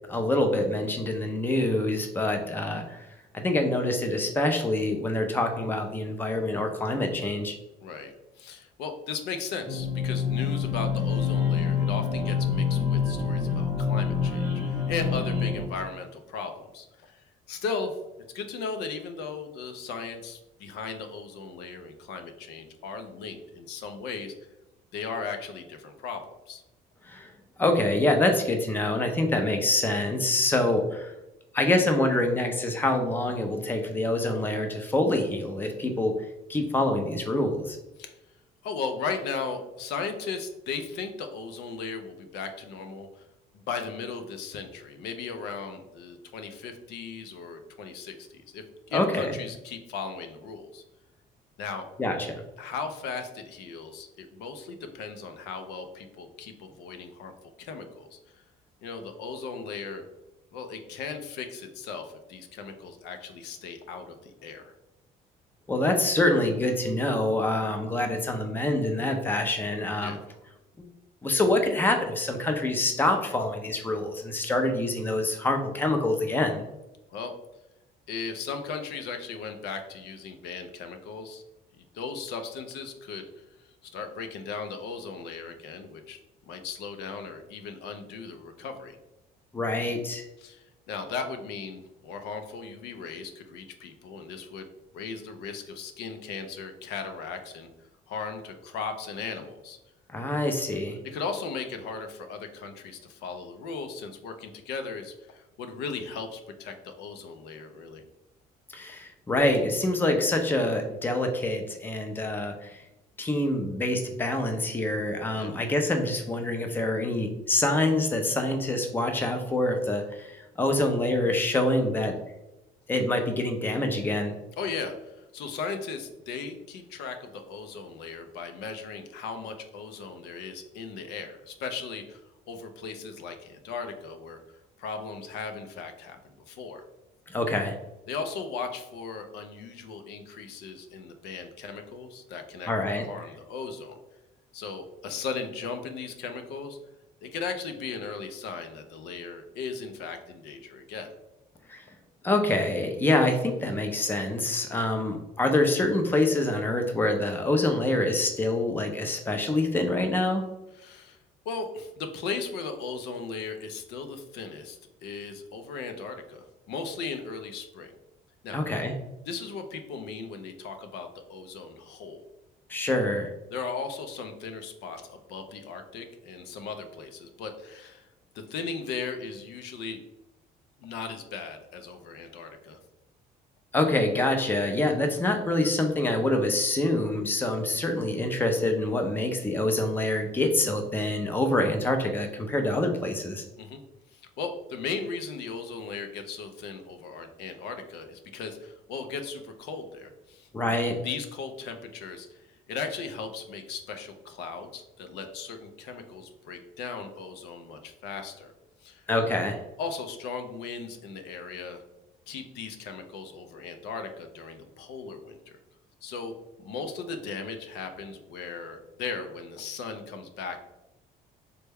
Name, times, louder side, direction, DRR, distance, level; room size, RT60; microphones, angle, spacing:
voice 1, 0.1-3.1 3.3-7.6 27.0-27.3 27.6-31.1 31.5-36.1 36.5-37.8 48.9-49.3 52.0-52.4 65.7-70.2 70.8-70.9 71.2-76.6 89.5-90.2 100.1-101.0 108.7-112.8 113.2-122.1 122.9-124.3 137.3-137.7 142.7-143.0 151.7-151.8 152.2-160.4 168.5-168.9 172.7-173.3 183.7-193.4 200.5-201.0 209.1-209.6, left 2 dB, 10° left, 4 dB, 0.4 m, -26 dB
voice 2, 7.8-18.0 18.3-24.3 24.9-26.6 38.0-38.1 38.6-43.3 43.5-50.8 51.6-51.9 52.6-57.3 57.6-58.4 58.8-60.0 60.5-64.7 70.0-70.2 77.1-77.3 78.1-81.4 81.9-83.2 83.8-86.2 86.5-89.0 90.4-94.7 94.9-97.7 98.1-99.8 101.0-108.0 115.3-115.5 124.6-132.2 132.5-134.4 134.8-136.8 138.1-144.0 144.5-146.8 147.2-151.1 154.7-154.9 160.7-161.2 161.5-168.0 168.4-168.6 169.3-172.2 173.5-178.1 178.5-180.0 180.8-182.8 193.6-193.8 194.1-200.5 201.0-208.5 208.8-209.1 209.8-211.8 212.3-215.5 216.0-220.6, left 5 dB, 80° left, 7 dB, 0.4 m, -37 dB
sound 1, 9.7-15.7, left 6 dB, 10° right, 0.8 m, -26 dB
3.2 x 2.1 x 3.3 m, 0.95 s
cardioid pair, 110°, 17 cm